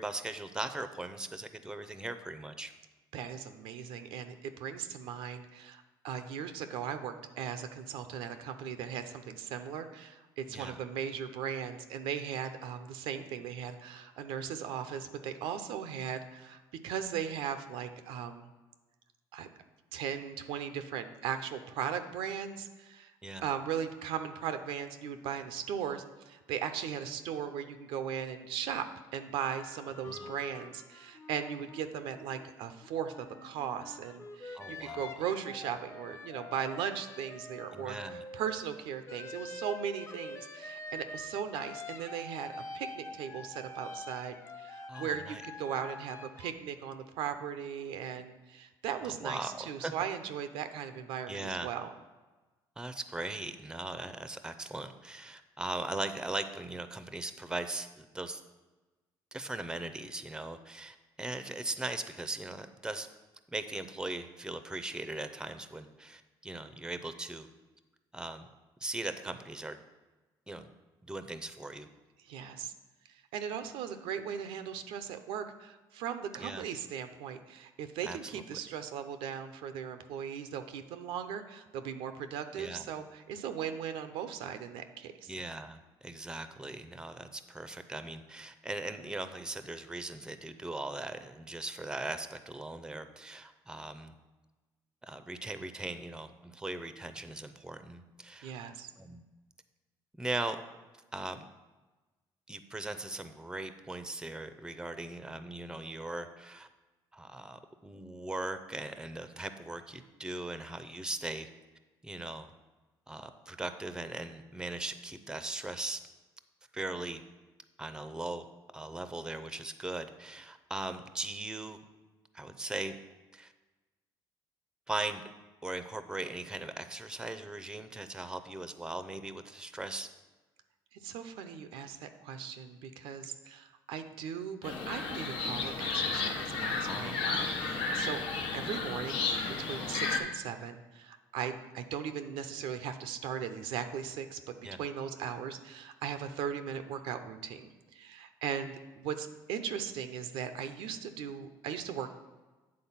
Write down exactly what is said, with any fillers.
about scheduling doctor appointments because I could do everything here pretty much. That is amazing, and it brings to mind, uh, years ago, I worked as a consultant at a company that had something similar. It's one of Yeah. the major brands, and they had, um, the same thing. They had a nurse's office, but they also had because they have, like, um, I ten, twenty different actual product brands, Yeah. um, really common product vans you would buy in the stores. They actually had a store where you can go in and shop and buy some of those Uh-huh. brands, and you would get them at like a fourth of the cost. And Oh, you could go wow. grocery shopping or, you know, buy lunch things there or Yeah. personal care things. It was so many things, and it was so nice. And then they had a picnic table set up outside Oh, where you nice. could go out and have a picnic on the property, and that Oh, was nice wow. too. So I enjoyed that kind of environment as Yeah. well. That's great. No, that that's excellent. Um, I like I like when, you know, companies provides those different amenities, you know, and it, it's nice because, you know, it does make the employee feel appreciated at times when, you know, you're able to um, see that the companies are, you know, doing things for you. Yes. And it also is a great way to handle stress at work from the Yeah, company's standpoint. If they can keep the absolutely. stress level down for their employees, they'll keep them longer, they'll be more productive. Yeah, So it's a win win on both sides in that case. yeah, exactly. No, that's perfect. I mean, and and you know, like you said, there's reasons they do do all that, and just for that aspect alone, there, um, uh, retain retain, you know, employee retention is important. Yes. Um, Now, um, you presented some great points there regarding, um, you know, your uh, work and, and the type of work you do and how you stay, you know, uh, productive and, and manage to keep that stress fairly on a low uh, level there, which is good. Um, do you, I would say, find or incorporate any kind of exercise regime to, to help you as well, maybe with the stress? It's so funny you asked that question because I do, but I don't even call it exercise, and I'll tell you Oh, why. So every morning between six and seven, I I don't even necessarily have to start at exactly six, but yeah. between those hours, I have a thirty-minute workout routine. And what's interesting is that I used to do I used to work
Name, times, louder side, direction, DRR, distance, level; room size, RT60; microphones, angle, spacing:
voice 1, 0.0-2.7 10.5-10.7 23.2-23.5 30.1-30.3 34.5-35.0 37.7-38.2 44.9-45.4 49.0-49.9 51.3-51.7 52.8-58.4 59.3-63.1 63.5-67.5 68.1-68.4 68.8-69.8 70.5-70.7 71.0-71.9 76.4-76.6 78.1-78.2 82.6-82.9 85.3-94.1 95.1-98.5 99.0-99.2 100.2-100.6 101.1-101.5 102.5-106.7 107.1-111.5 112.0-112.5 113.1-116.0 116.7-117.2 117.8-118.5 118.7-121.8 122.3-123.0 123.3-123.5 124.9-125.3 125.6-130.1 136.9-137.2 144.6-144.8, right 2 dB, 10° right, 10 dB, 0.5 m, -39 dB
voice 2, 3.1-18.5 19.3-19.5 19.9-23.1 23.4-28.9 29.1-51.9 72.2-72.7 73.1-85.3 98.4-98.9 131.0-138.2 138.5-139.2 139.6-152.1, right 8 dB, 85° right, 9 dB, 0.6 m, -38 dB
sound 1, 29.5-32.5 32.8-38.6 39.1-46.5, left 2 dB, 30° left, 0.7 m, -46 dB
sound 2, 134.6-140.2, left 4 dB, 80° left, 1.0 m, -33 dB
8.5 x 3.9 x 5.6 m, 1.2 s
cardioid pair, 95°, 9 cm